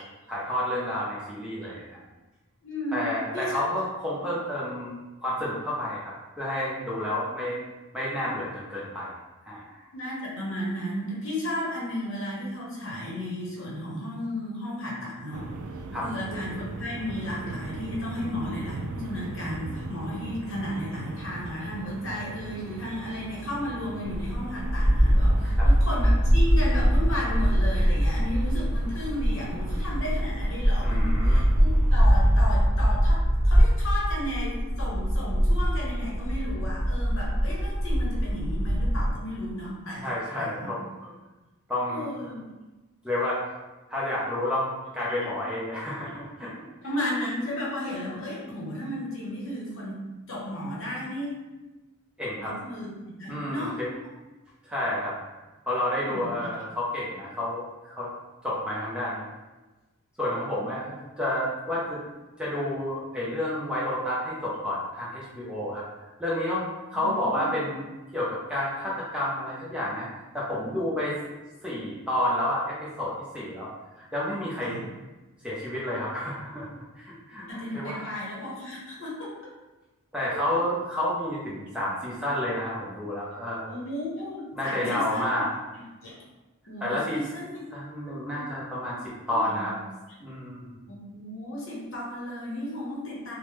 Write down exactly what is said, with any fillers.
ถ่ายทอดเรื่องราวในซีรีส์เลยครับแต่แต่เขาก็คงเพิ่มเติมความสนุกเข้าไปครับเพื่อให้ดูแล้วไม่ไม่น่าเบื่อจนเกินไปน่าจะประมาณนั้นพี่ชอบอันนึงเวลาที่เขาฉายในส่วนของห้องห้องผ่าตัดเนาะคืออาการคนไข้มีหลากหลายที่ต้องให้หมอหลายๆผู้ชำนาญการหมอที่ถนัดหลายๆทางทางหัวใจเออหรือทางอะไรเนี่ยเข้ามารวมกันอยู่ในห้องผ่าตัดแล้วทุกคนแบบชิ่งกันแบบวุ่นวายหมดเลยอะไรเงี้ยอันนี้รู้สึกมันทึ่งดีอ่ะเขาทำได้ขนาดนั้นได้หรอต่อต่อต่อเขาได้ทอดกันในส่งส่งช่วงกันยังไงก็ไม่รู้อ่ะเออแบบเอ้ยเรื่องจริงมันจะเป็นอย่างนี้ไหมหรือเปล่าก็ไม่รู้เนาะใช่ใช่ต้องต้องเรียกว่าถ้าอยากรู้ต้องกลายเป็นหมอเองประมาณนั้นใช่ไหมพอเห็นแล้วเอ้ยโหถ้ามันจริงนี่คือคนจบหมอได้นี่เก่งครับอืมใช่ครับพอเราได้ดูเขาเก่งนะเขาเขาจบมาทางด้านส่วนของผมเนี่ยจะว่าจะจะดูไอ้เรื่องไวโอตัสให้จบก่อนทาง เอช บี โอ ครับเรื่องนี้เขาบอกว่าเป็นเกี่ยวกับการฆาตกรรมอะไรทุกอย่างเนี่ยแต่ผมดูไปสี่ตอนแล้วอะเอพิโซดที่สี่แล้วยังไม่มีใครเสียชีวิตเลยครับแต่เขาเขามีถึงสามซีซั่นเลยนะผมดูแล้วก็น่าจะยาวมากแต่ละซีซั่นหนึ่งน่าจะประมาณสิบตอนนะอืมโอ้สิบตอนเลยนี่คงต้องติดตาม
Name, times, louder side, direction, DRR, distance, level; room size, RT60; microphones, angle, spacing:
voice 1, 0.3-2.0 2.9-7.6 7.9-9.1 9.5-9.8 15.9-16.0 25.4-25.7 30.8-31.4 40.0-41.1 41.7-42.0 43.0-43.4 43.9-44.7 44.9-46.5 52.2-52.5 53.3-53.9 54.6-55.1 55.7-58.1 58.4-59.3 60.2-62.0 62.4-65.8 66.2-66.6 66.9-67.9 68.1-70.1 70.3-71.2 71.6-73.7 74.1-74.9 75.4-76.7 77.0-78.0 80.1-83.7 84.5-85.5 86.8-87.2 87.7-89.0 89.3-89.7 90.2-90.7, left 1 dB, 5° right, -7 dB, 0.5 m, -30 dB
voice 2, 2.6-3.1 3.3-3.6 9.9-15.5 16.0-40.1 40.4-40.7 41.9-42.4 46.8-50.0 50.3-51.4 52.4-53.8 56.0-56.4 66.9-67.6 74.6-74.8 77.5-79.5 80.3-80.4 83.7-85.4 85.7-86.2 86.7-87.6 89.3-89.7 90.9-93.4, left 1 dB, 60° left, -4 dB, 0.8 m, -34 dB
sound 1, 15.3-32.6, right 2 dB, 85° right, 0.3 m, -39 dB
sound 2, 24.1-39.1, equal, 20° left, 1.3 m, -22 dB
3.1 x 2.0 x 3.2 m, 1.1 s
head